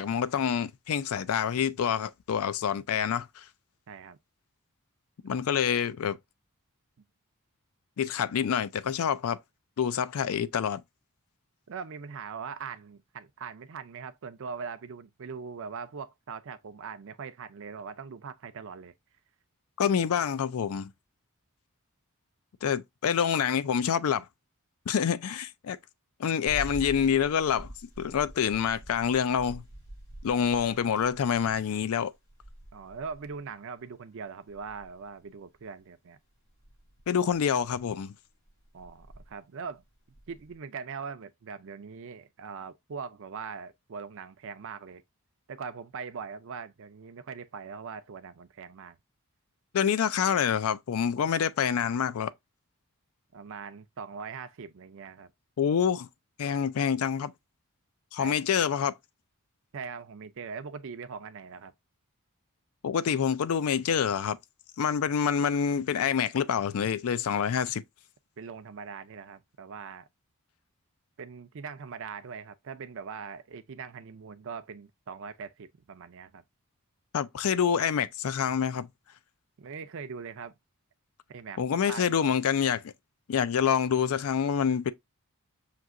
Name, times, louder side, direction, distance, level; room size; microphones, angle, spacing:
voice 1, 0.0-3.4 5.2-6.2 8.0-9.4 9.8-10.8 19.8-20.9 22.6-24.3 24.9-25.8 26.2-27.7 28.0-29.6 30.2-32.1 37.1-38.1 49.7-52.3 55.6-56.1 56.4-57.3 58.1-58.9 62.8-64.4 64.8-67.8 77.1-78.9 81.6-82.9 83.3-84.9, left 7 dB, 70° left, 0.4 m, -27 dB
voice 2, 3.9-4.2 11.7-18.9 32.7-36.2 38.7-39.8 40.3-45.0 45.5-49.0 53.3-55.3 58.2-58.5 59.7-61.7 68.4-70.1 71.2-76.4 79.6-80.5 81.3-82.4, right 5 dB, 60° right, 0.5 m, -41 dB
sound 1, 26.5-31.7 32.2-33.3 34.5-35.6 36.5-37.8 38.5-39.3 39.8-40.6, right 1 dB, 85° left, 3.4 m, -46 dB
6.0 x 2.7 x 2.4 m
head